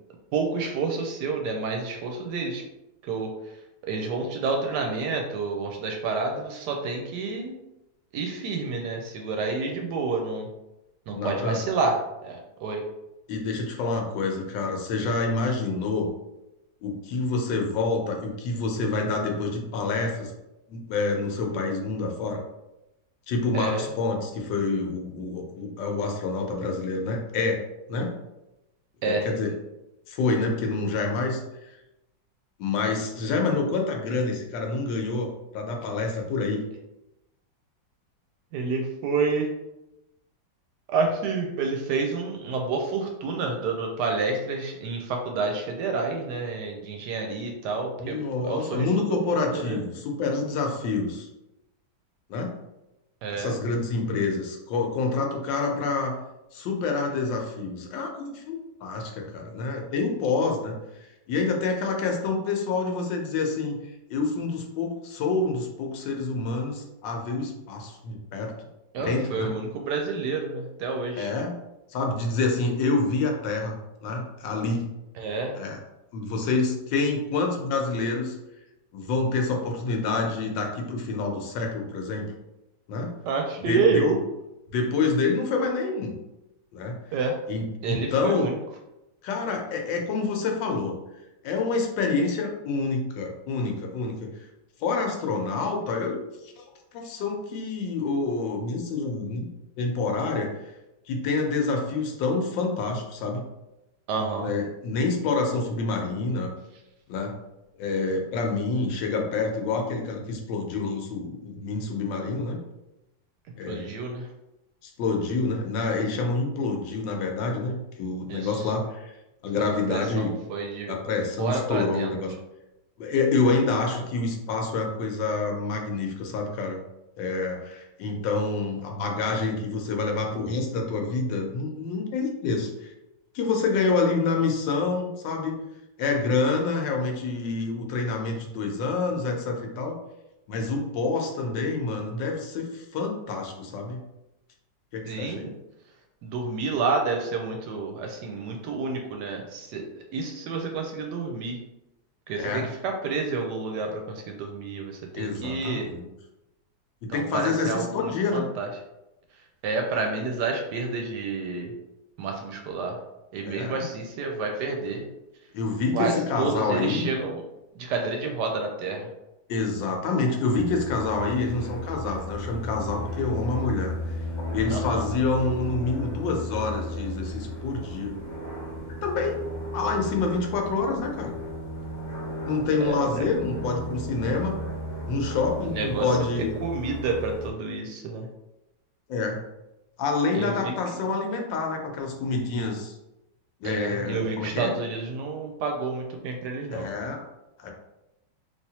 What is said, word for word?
pouco esforço seu, né? Mais esforço deles. Que eu, eles vão te dar o treinamento, vão te dar as paradas, você só tem que ir firme, né? Segurar e ir de boa, não, não pode Natan, vacilar. É, oi. e deixa eu te falar uma coisa, cara. Você já imaginou o que você volta e o que você vai dar depois de palestras é, no seu país, mundo afora? Tipo o Marcos É, Pontes, que foi o, o, o, o astronauta brasileiro, né? É, né? Quer é. dizer, foi, né? Porque não já é mais. Mas já imaginou quanta grana esse cara não ganhou para dar palestra por aí? Ele foi. Assim, ele fez um- uma boa fortuna dando palestras em faculdades federais, né? De engenharia e tal, porque é o Nossa, sonho de mundo todo mundo, né? corporativo, superando desafios, né? Essas É. grandes empresas. Co- contrata o cara para superar desafios. É uma coisa fantástica, cara, né? Tem um pós, né? E ainda tem aquela questão pessoal de você dizer assim, eu fui um dos poucos, sou um dos poucos seres humanos a ver o espaço de perto, É, dentro, foi o né? único brasileiro, né? Até hoje. É, sabe? De dizer assim, eu vi a Terra, né? Ali. É. É. Vocês, quem, quantos brasileiros vão ter essa oportunidade daqui para o final do século, por exemplo, né? Acho que De- de- ganhou. depois dele não foi mais nenhum, né? É. E- Ele foi o então, único. cara, é, é como você falou, é uma experiência única, única, única. Fora astronauta, eu outra profissão que, o, mesmo seja temporária, que tenha desafios tão fantásticos, sabe? Aham. É, nem exploração submarina, né? É, para mim, chega perto, igual aquele cara que explodiu no sub- mini submarino, né? Explodiu, né? Explodiu, né? Na, eles chamam implodiu, na verdade, né? Que o negócio Isso. lá, a A pressão gravidade, foi a de pressão fora para estourou o dentro. negócio. É, Eu ainda acho que o espaço é uma coisa magnífica, sabe, cara? É, então, a bagagem que você vai levar pro resto da tua vida não, não tem preço. O que você ganhou ali na missão, sabe? É grana, realmente o treinamento de dois anos, etc e tal. Mas o pós também, mano, deve ser fantástico, sabe? O que é que você acha aí? Sim. Dormir lá deve ser muito, assim, muito único, né? Se- Isso se você conseguir dormir. Porque você tem que É, ficar preso em algum lugar para conseguir dormir. Você tem que. exatamente. E tem Então que fazer parece ser exercício algo todo muito dia, né? fantástico. É para amenizar as perdas de massa muscular. E mesmo É. assim você vai perder. Eu vi que esse Quase todos casal eles aí, chegam de cadeira de roda na Terra. exatamente, eu vi que esse casal aí, eles não são casados, né? Eu chamo casal porque eu amo a mulher. Eles Aham. faziam no mínimo duas horas de exercício por dia. Também, tá lá em cima vinte e quatro horas, né, cara? Não tem um É, o ne- lazer, não pode ir para um cinema, um o shopping, não negócio é ter pode. comida para tudo isso, né? É. Além da Eu vi adaptação que, alimentar, né? Com aquelas comidinhas. é, eu É, vi que como os é que Estados é? Unidos não pagou muito bem para eles, não. É.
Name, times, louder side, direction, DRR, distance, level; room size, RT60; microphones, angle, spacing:
voice 1, 0.3-2.6 3.1-3.3 3.8-7.5 8.1-10.5 11.1-12.0 12.2-12.8 23.5-23.9 29.0-29.2 38.5-39.5 40.9-49.8 53.2-53.6 68.9-71.3 75.2-75.5 83.3-84.2 87.1-87.4 87.8-88.5 104.1-104.5 113.7-114.2 118.3-118.5 119.9-120.9 121.4-122.1 145.1-145.5 146.2-149.9 150.1-151.6 152.3-155.9 157.1-158.7 159.6-161.7 162.2-163.0 163.3-165.0 165.9-167.4 167.8-169.1 174.7-175.0 182.8-183.2 185.7-186.1 186.6-188.3 190.3-190.7 193.6-196.9, right 4 dB, 75° right, 3 dB, 1.1 m, -29 dB
voice 2, 11.1-11.6 13.3-16.1 16.8-20.3 20.7-22.4 23.3-27.6 27.9-28.1 29.0-29.5 30.1-31.8 32.6-36.6 48.0-51.3 52.3-52.5 53.3-56.2 56.5-60.8 61.3-63.8 64.1-68.5 69.0-69.5 71.2-71.5 71.9-74.9 75.6-75.8 76.1-78.4 78.9-82.3 82.9-83.1 83.6-84.0 84.7-86.2 86.7-87.0 87.5-88.5 89.2-91.0 91.4-94.3 94.8-96.6 96.9-99.5 99.8-100.7 101.1-103.5 104.4-106.5 107.1-107.3 107.8-112.6 113.6-113.9 114.8-119.1 119.4-120.3 120.9-122.3 123.0-126.8 127.2-132.9 133.3-135.6 136.0-139.9 140.5-144.0 144.9-145.5 152.4-152.7 155.1-156.1 157.0-158.5 163.4-163.9 165.5-167.1 169.5-174.1 174.5-178.2 179.0-179.4 179.7-181.4 182.4-184.6 185.1-186.5 189.1-189.4 190.0-193.0 193.6-194.8 196.7-197.2 197.6-197.7, left 3 dB, 80° left, 2 dB, 1.3 m, -27 dB
sound 1, 170.5-187.5, equal, 55° left, 0.9 m, -35 dB
3.3 x 2.8 x 2.8 m, 0.93 s
omnidirectional pair, 2.0 m